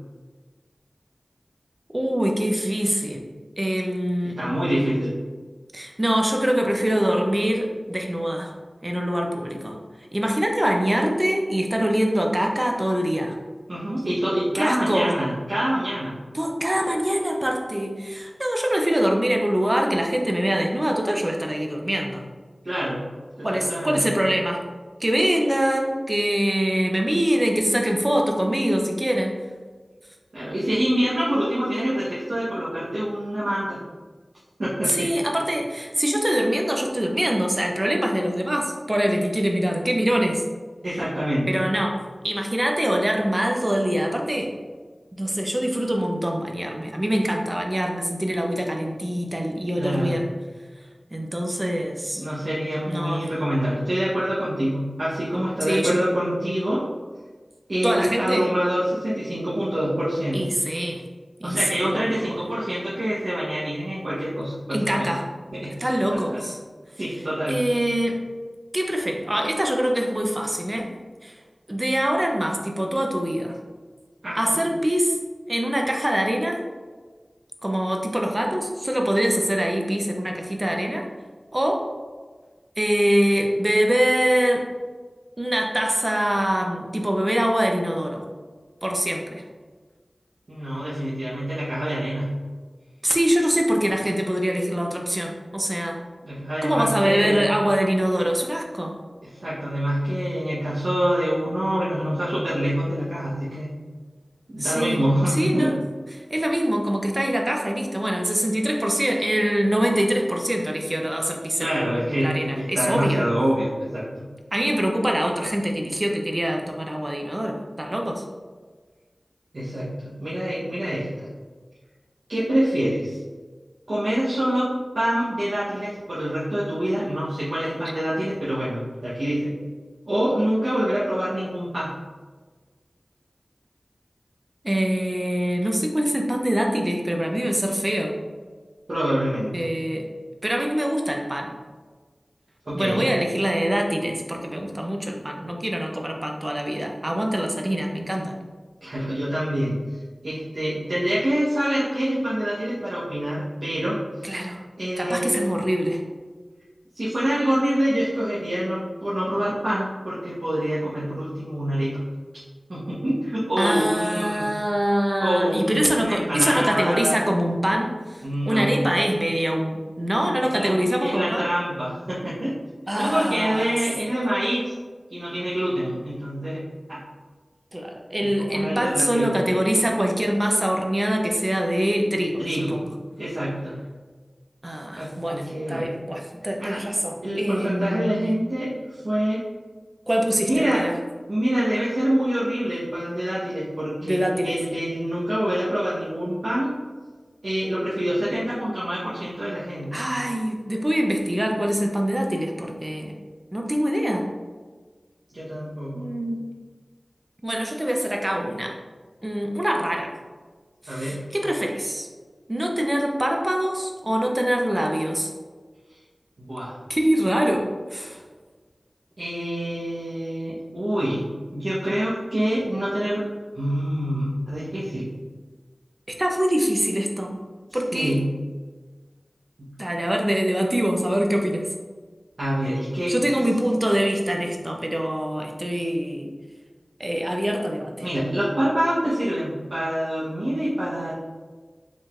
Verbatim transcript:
Uy, qué difícil. Está Em, muy difícil. no, yo creo que prefiero dormir desnuda en un lugar público. Imagínate bañarte y estar oliendo a caca todo el día. Ujú, Y, to- y ¡Qué cada mañana, asco! cada mañana. To- Cada mañana aparte. No, yo prefiero dormir en un lugar que la gente me vea desnuda. Total, yo voy a estar ahí durmiendo. Claro, ¿Cuál es, cuál es el exactamente. problema? Que vengan, que me miren, que se saquen fotos conmigo si quieren. Claro, Y si es invierno, por último tienes el pretexto de colocarte una manta. Sí, aparte, si yo estoy durmiendo, yo estoy durmiendo. O sea, el problema es de los demás. Por el que quiere mirar, qué mirones. Exactamente. Pero no, imagínate oler mal todo el día. Aparte, no sé, yo disfruto un montón bañarme. A mí me encanta bañarme, sentir el agüita calentita y oler Claro, bien. Entonces, no sería muy no. recomendable. Estoy de acuerdo contigo. Así como está de Sí, yo, acuerdo contigo toda la el gente. abrumador sesenta y cinco punto dos por Y ciento. sí, O y sea que hay un sí, treinta y cinco por obvio. ciento que se bañarían en cualquier cosa, En básicamente. caca. Están locos. Sí, totalmente. Eh, ¿qué prefieres? Ah, esta yo creo que es muy fácil, ¿eh? De ahora en más, tipo toda tu vida. Ajá. ¿Hacer pis en una caja de arena? Como tipo los gatos, solo podrías hacer ahí pis en una cajita de arena. O eh, beber una taza, tipo beber agua del inodoro, por siempre. No, definitivamente la caja de arena. Sí, yo no sé por qué la gente podría elegir la otra opción. O sea, ¿cómo vas Además a beber que, agua del inodoro? Es un asco. exacto, además que en el caso de uno, bueno, uno está súper lejos de la caja, así que da lo mismo. Sí, sí, no. Es lo mismo, como que está ahí la caja y listo. Bueno, el sesenta y tres por ciento, el noventa y tres por ciento eligió lo de hacer pis Claro, es en la que arena. está Es obvio. demasiado obvio, exacto. A mí me preocupa la otra gente que eligió que quería tomar agua de inodoro. ¿Están locos? Exacto. Mira, e- mira esta. ¿Qué prefieres? ¿Comer solo pan de dátiles por el resto de tu vida? No sé cuál es el pan de dátiles, pero bueno, de aquí dice. O nunca volver a probar ningún pan. Eh, no sé cuál es el pan de dátiles, pero para mí debe ser feo. Probablemente. Eh, pero a mí no me gusta el pan. Ok. Bueno, voy a elegir la de dátiles porque me gusta mucho el pan. No quiero no comer pan toda la vida. Aguanten las harinas, me encantan. Claro, yo también. Este, tendría que saber qué es el pan de dátiles para opinar, pero Claro, capaz que es algo em, horrible. si fuera algo horrible, yo escogería no, por no probar pan, porque podría comer por último una arepa. O un, Ah, o y pero eso no, una co- eso no categoriza empanada. como un pan. Una No, arepa es medio un... ¿No? ¿No lo es la, categorizamos es como la pan? trampa. No, porque es Ah, de, es de maíz y no tiene gluten. Entonces, ah, claro. es El, como una el pan solo alternativa. categoriza cualquier masa horneada que sea de trigo, Trigo, supongo. exacto. Ah, Así bueno, está que, bien. Bueno, te- tenés ah, razón. el porcentaje de la Eh, gente fue, ¿cuál pusiste? A mira, ver, mira, debe ser muy horrible el pan de dátiles, de porque el, dátiles. el nunca volver a probar ningún pan eh, lo prefirió setenta punto nueve por ciento de la gente. Ay, después voy a investigar cuál es el pan de dátiles porque no tengo idea. Yo tampoco. Mm, Bueno, yo te voy a hacer acá una. Mm, Una rara. A ver, ¿Qué preferís? ¿No tener párpados o no tener labios? buah. Qué raro. Eh, uy, yo creo que no tener... mm, está difícil. Está muy difícil esto. Sí. Porque... Dale, a ver, de- debatimos, a ver qué opinas. A ver, es Yo que, tengo mi punto de vista en esto, pero estoy eh, abierta a debate. mira, los párpados te sirven para dormir y para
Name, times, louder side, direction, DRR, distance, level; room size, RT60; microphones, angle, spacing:
voice 1, 1.9-3.2 3.6-4.4 5.7-8.5 8.8-9.8 10.1-13.4 14.6-15.1 16.3-22.2 23.4-24.6 25.0-29.4 34.9-40.4 41.5-44.5 45.2-50.3 51.1-52.2 52.9-53.3 55.6-56.0 57.8-58.5 60.3-61.0 61.4-62.4 64.7-65.3 65.8-66.6 67.5-68.2 68.7-70.9 71.2-71.4 71.7-73.6 74.3-75.1 75.5-76.6 77.6-81.1 81.5-81.9 82.8-84.7 85.4-88.2 88.8-89.4 93.0-96.0 96.6-99.0 104.6-105.8 106.3-113.2 114.5-118.2 134.6-138.1 139.5-140.1 140.4-141.5 142.7-148.4 154.2-154.6 155.0-156.0 163.6-171.5 172.9-173.7 177.7-182.8 184.6-188.2 190.1-190.9 194.1-194.6 199.9-203.1 203.5-204.3 205.9-206.5 207.4-208.7 209.2-210.1 210.9-212.1 212.5-215.3 216.9-218.2 226.2-227.4 227.7-228.2 229.8-231.7 233.1-236.3 237.0-238.1, equal, 25° right, 1 dB, 0.7 m, -24 dB
voice 2, 4.2-5.2 13.7-16.1 22.6-23.0 23.4-24.0 30.3-33.8 34.6-35.1 40.8-41.6 49.8-50.1 52.1-56.8 57.7-60.4 61.4-65.1 65.5-65.9 67.0-67.6 74.2-74.6 90.5-92.3 96.2-97.4 99.2-103.7 104.5-105.7 111.6-114.3 119.5-121.3 122.3-123.2 123.9-124.7 124.9-129.5 130.1-131.9 138.9-139.6 142.6-143.1 148.8-149.7 150.2-154.0 154.8-155.5 156.9-162.0 162.7-164.5 165.2-167.2 168.2-168.8 170.4-170.7 171.0-172.5 172.9-174.7 175.1-176.6 176.9-177.0 178.2-179.4 182.4-182.7 183.2-183.8 185.0-185.9 186.6-186.8 187.2-189.4 190.5-190.8 191.3-196.7 197.4-200.0 205.3-206.1 210.9-211.2 216.4-216.7 219.2-221.2 221.5-223.2 223.5-225.1 227.7-228.2 229.6-229.7 232.4-233.1 234.3-234.5 238.0-241.1, equal, 70° right, -10 dB, 1.0 m, -26 dB
5.1 x 3.7 x 2.5 m, 1.4 s
wide cardioid pair, 60°, 0 cm